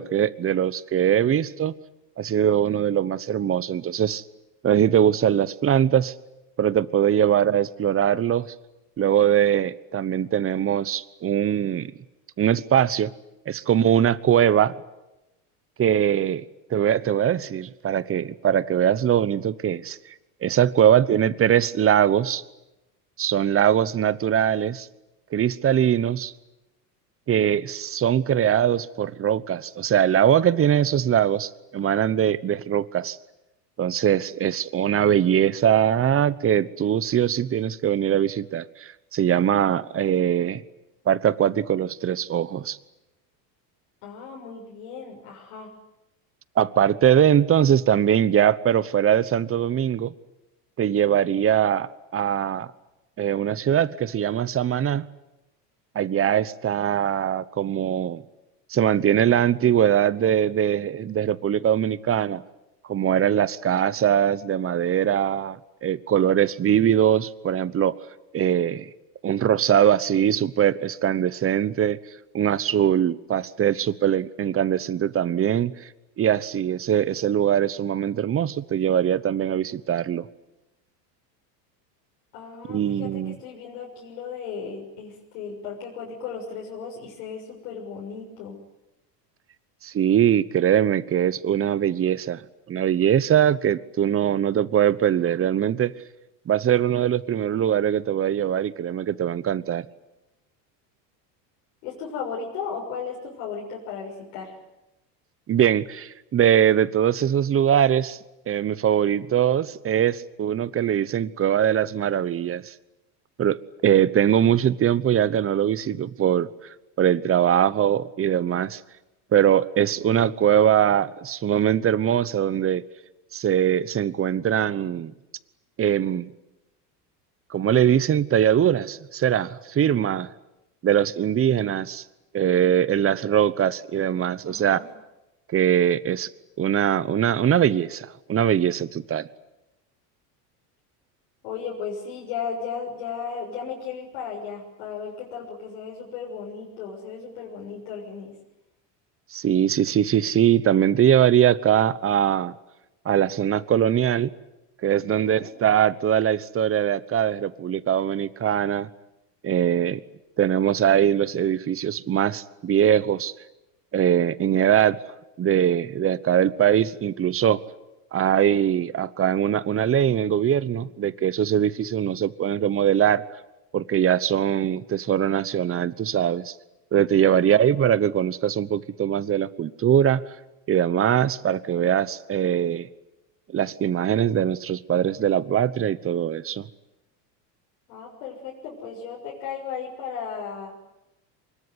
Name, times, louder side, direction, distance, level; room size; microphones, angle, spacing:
voice 1, 0.0-1.7 2.2-4.2 4.6-6.1 6.6-8.5 9.0-11.9 12.4-13.1 13.5-14.7 15.8-16.4 16.7-20.0 20.4-22.4 23.2-24.9 25.3-26.3 27.3-33.2 33.8-40.6 41.1-42.8 46.6-50.1 50.8-52.7 53.2-55.0 55.9-58.2 58.7-62.4 62.9-67.9 68.3-68.9 69.2-72.0 72.3-75.7 76.2-80.3 82.7-83.4 89.8-92.4 92.7-95.9 96.5-99.8 105.5-108.2 108.5-112.7 113.4-116.5 117.0-118.8 119.3-122.8 123.3-125.1 125.8-126.3 127.5-130.3 130.8-132.0 132.3-134.8 135.5-136.3 136.6-139.3 149.3-152.5 153.0-154.3 154.8-158.9 159.4-160.0 160.4-163.3 163.9-165.0 165.4-167.6 168.1-173.2 173.7-176.5 176.9-180.2 180.7-182.9 183.5-186.7, right 10 dB, 25° right, 1.0 m, -21 dB
voice 2, 20.7-21.1 44.0-45.7 82.3-88.6 101.8-104.6 134.4-134.9 141.4-148.4 155.1-155.5 177.2-177.7 187.9-190.8, left 6 dB, 75° left, 6.9 m, -35 dB
24.5 x 22.0 x 9.7 m
supercardioid pair, 110°, 50 cm